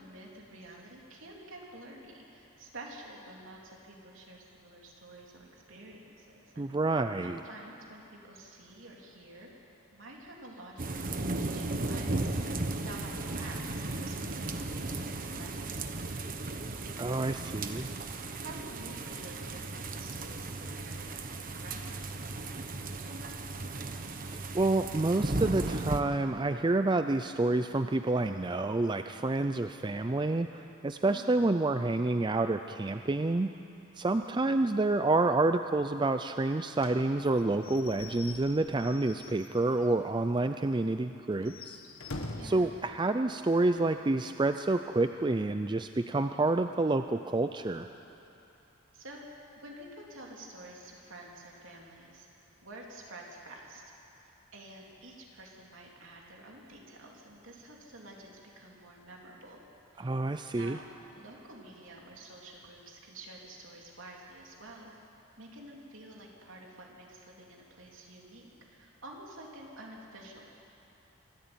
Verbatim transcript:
myth and reality can get blurry, especially when lots of people share similar stories or experiences. Right. Sometimes what people see or hear might have a lot of information, but without the facts or specific events. Oh, I see. How do you feel different stories from your family or friends? Well, most of the time, I hear about these stories from people I know, like friends or family, especially when we're hanging out or camping. Sometimes there are articles about strange sightings or local legends in the town newspaper or online community groups. So, how do stories like these spread so quickly and just become part of the local culture? So, when people tell the stories to friends or families, word spreads fast, and each person might add their own details, and this helps the legends become more memorable. Oh, I see. Now, local media or social groups can share the stories widely as well, making them feel like part of what makes living in a place unique, almost like an unofficial one.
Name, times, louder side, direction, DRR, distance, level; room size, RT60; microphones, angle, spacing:
voice 1, 0.0-6.7 7.2-16.4 18.4-23.7 31.0-31.5 42.4-42.8 48.9-49.2 49.6-52.3 52.6-53.8 54.5-59.6 59.9-60.1 60.5-60.8 61.2-64.9 65.4-70.5, right 1 dB, 65° right, -1 dB, 3.5 m, -49 dB
voice 2, 6.6-7.4 17.0-17.9 24.5-33.5 34.0-41.8 42.4-47.9 60.0-60.8, right 2 dB, 20° right, 8 dB, 0.4 m, -28 dB
Long Rumbling Thunder, 10.8-26.0, right 2 dB, 40° right, 1.1 m, -36 dB
Slam / Squeak / Wood, 36.8-40.0 40.3-40.4 40.7-40.8 41.3-42.7, left 2 dB, 80° left, 1.8 m, -44 dB
25.0 x 13.5 x 8.9 m, 2.8 s
head